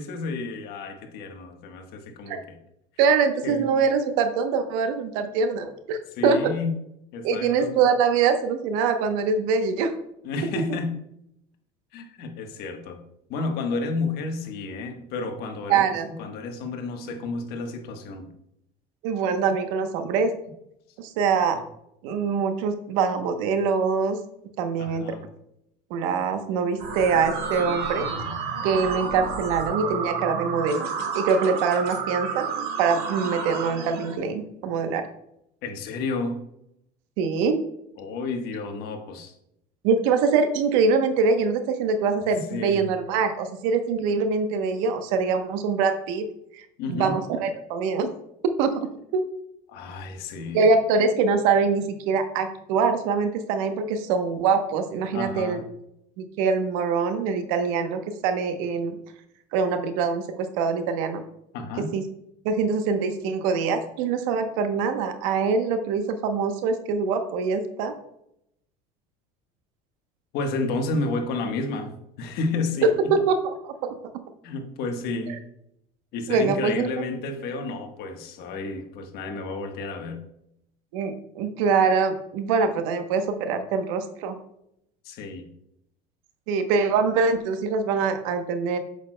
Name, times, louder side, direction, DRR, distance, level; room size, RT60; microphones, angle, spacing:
voice 1, 0.0-2.6 3.4-3.8 6.1-6.7 7.1-7.8 10.2-11.0 11.9-13.0 13.3-18.3 24.8-25.3 35.6-36.4 38.0-39.3 42.4-42.9 46.8-47.2 49.7-50.7 55.1-55.7 61.5-61.9 70.3-73.1 74.4-75.4 76.1-80.2 85.0-85.5, left 3 dB, 65° left, 5 dB, 1.2 m, -31 dB
voice 2, 3.0-6.5 7.2-9.9 15.7-16.1 19.0-20.3 21.0-21.6 22.0-24.2 24.6-25.2 25.9-28.1 28.6-30.9 31.1-32.5 32.8-35.0 37.2-37.6 39.8-46.3 46.5-48.1 48.6-49.2 50.5-55.6 56.2-59.0 59.5-61.2 61.8-62.0 62.4-67.9 72.8-73.9 75.3-75.4 76.3-76.9 80.9-84.4 86.5-88.8, right 5 dB, 85° right, 8 dB, 0.9 m, -24 dB
sound 1, 26.8-34.2, right 5 dB, 65° right, 2.0 m, -30 dB
8.2 x 6.5 x 2.2 m, 0.77 s
supercardioid pair, 110°, 17 cm